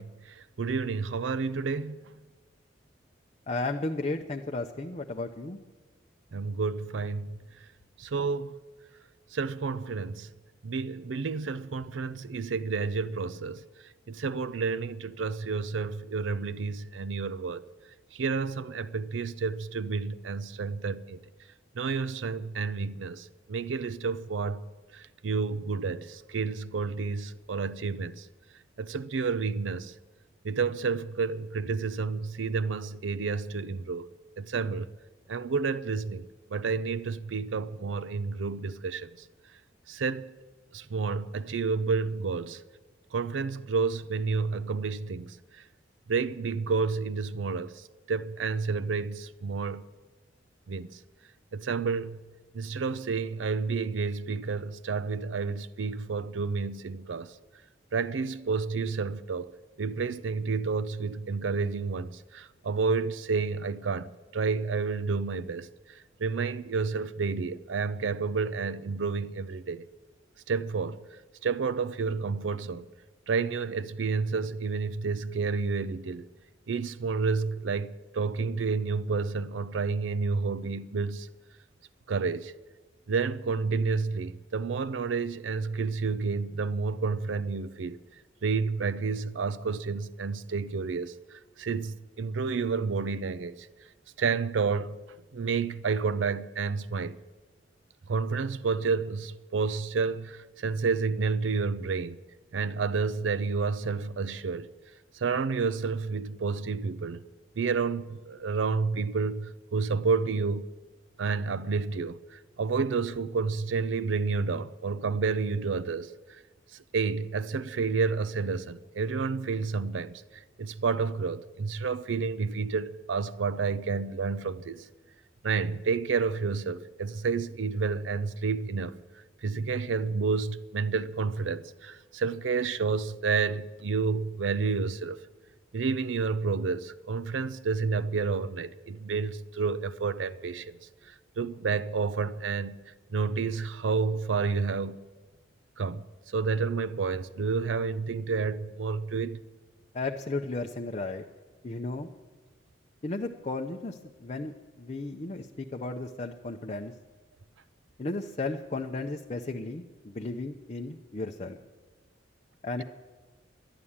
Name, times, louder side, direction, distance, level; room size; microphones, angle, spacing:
voice 1, 0.0-2.2 6.3-7.4 8.0-8.6 9.3-10.3 10.6-13.6 14.1-17.6 18.1-21.2 21.7-24.6 24.9-28.3 28.8-29.9 30.4-34.1 34.4-34.9 35.3-39.3 39.9-40.3 40.7-42.6 43.1-45.6 46.1-49.9 50.7-51.0 51.5-52.2 52.5-57.4 57.9-59.5 59.8-69.8 70.5-71.0 71.4-72.9 73.3-76.3 76.7-81.3 82.1-82.5 83.1-88.0 88.4-93.7 94.2-95.0 95.3-97.2 98.1-102.2 102.5-104.7 105.1-107.2 107.6-110.6 111.2-116.1 116.9-120.2 120.6-124.9 125.4-129.0 129.4-135.2 135.7-140.8 141.1-145.0 145.8-149.4, right 4 dB, 90° right, 0.5 m, -30 dB
voice 2, 3.5-5.6 149.9-151.2 151.6-152.1 153.0-154.5 154.8-156.9 158.0-161.6 162.6-162.8, left 2 dB, 35° left, 0.6 m, -34 dB
11.0 x 11.0 x 8.6 m
head